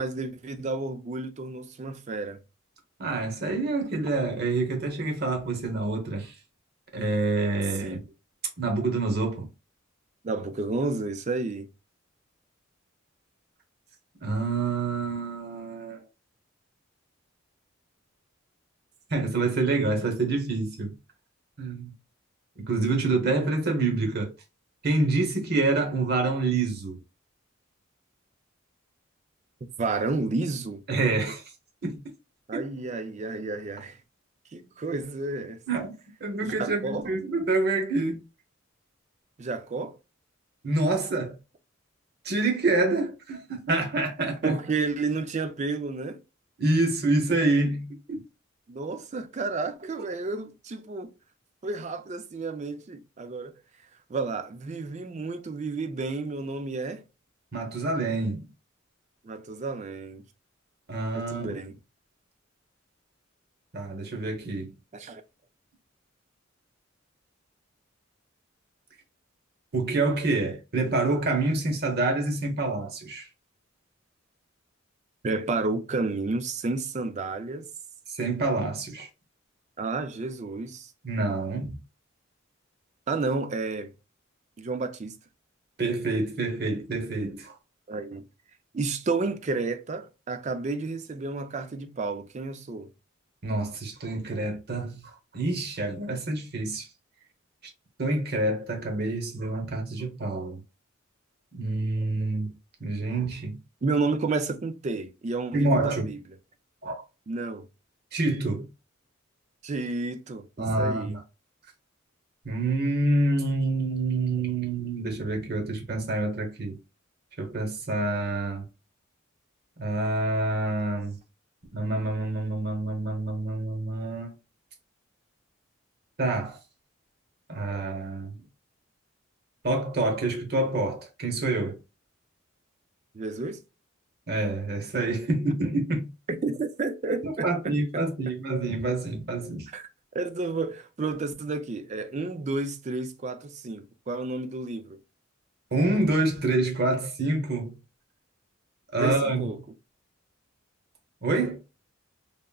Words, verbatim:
mas devido ao orgulho tornou-se uma fera. Ah, essa aí é aquele, é, é que eu até cheguei a falar com você na outra. É, Sim, Nabucodonosor, pô. Nabucodonosor, isso aí. Ah, essa vai ser legal, essa vai ser difícil. Inclusive, eu te dou até referência bíblica. Quem disse que era um varão liso? Varão liso? É. Ai, ai, ai, ai, ai. Que coisa é essa? Eu nunca tinha visto Jacó? isso até aqui. Jacó? Nossa, tira e queda. Porque ele não tinha pelo, né? Isso, isso aí. Nossa, caraca, velho. Eu, tipo, foi rápido assim minha mente. Agora, vai lá. Vivi muito, vivi bem. Meu nome é Matusalém. Matusalém. Muito Ah, bem. tá, deixa eu ver aqui. O que é o que é? Preparou caminho sem sandálias e sem palácios. Preparou o caminho sem sandálias. Sem palácios. Ah, Jesus. Não. Ah, não, é João Batista. Perfeito, perfeito, perfeito. Aí. Estou em Creta. Acabei de receber uma carta de Paulo. Quem eu sou? Nossa, estou em Creta. Ixi, agora essa é difícil. Estou em Creta, acabei de receber uma carta de Paulo. Hum, gente. Meu nome começa com T e é um livro da Timóteo. Bíblia. Não. Tito. Tito, isso aí. Ah, hum, deixa eu ver aqui outra, deixa eu pensar em outra aqui. Deixa eu pensar. Ah, tá. Ah, toque, toque, eu escutou a porta. Quem sou eu? Jesus? É, é isso aí. Facinho, facinho, facinho, facinho, facinho. Essa foi- Pronto, essa daqui. É um, dois, três, quatro, cinco. Qual é o nome do livro? Um, dois, três, quatro, cinco. Pense um Ah, pouco. oi?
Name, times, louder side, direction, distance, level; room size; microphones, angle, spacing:
voice 1, 0.0-2.4 7.8-8.1 10.2-11.7 29.8-30.8 32.5-34.0 34.5-35.6 36.4-37.0 39.4-40.0 44.4-46.2 48.7-51.1 51.6-53.6 54.1-57.0 59.2-60.2 61.1-61.7 64.9-65.2 75.2-77.7 79.8-80.9 83.1-83.9 84.6-85.2 87.9-88.3 88.7-92.9 103.8-106.2 107.3-107.6 109.6-111.2 133.1-133.6 136.3-138.0 139.7-139.9 140.1-145.0 149.0-149.6, right 3 dB, 35° right, 0.4 m, -31 dB
voice 2, 3.0-6.3 6.9-8.0 8.6-9.5 14.2-16.0 19.1-20.9 21.6-21.9 22.7-24.3 24.8-27.0 30.9-31.4 31.8-32.0 35.7-35.9 36.2-38.2 40.6-41.4 42.2-44.6 46.6-48.2 57.5-58.5 60.9-61.5 63.7-64.7 69.7-73.3 78.1-79.1 81.0-81.8 85.8-87.5 93.4-96.9 98.0-100.6 101.5-102.5 102.8-103.6 105.5-106.1 106.8-106.9 108.1-108.7 110.6-111.2 112.4-116.8 117.4-118.7 119.8-121.2 121.7-124.3 126.2-126.6 127.5-128.3 129.6-131.8 134.3-136.1 137.2-139.7 145.7-147.7 148.9-149.5 151.2-151.6, right 2 dB, 50° right, 0.8 m, -27 dB
3.6 x 2.0 x 2.2 m
head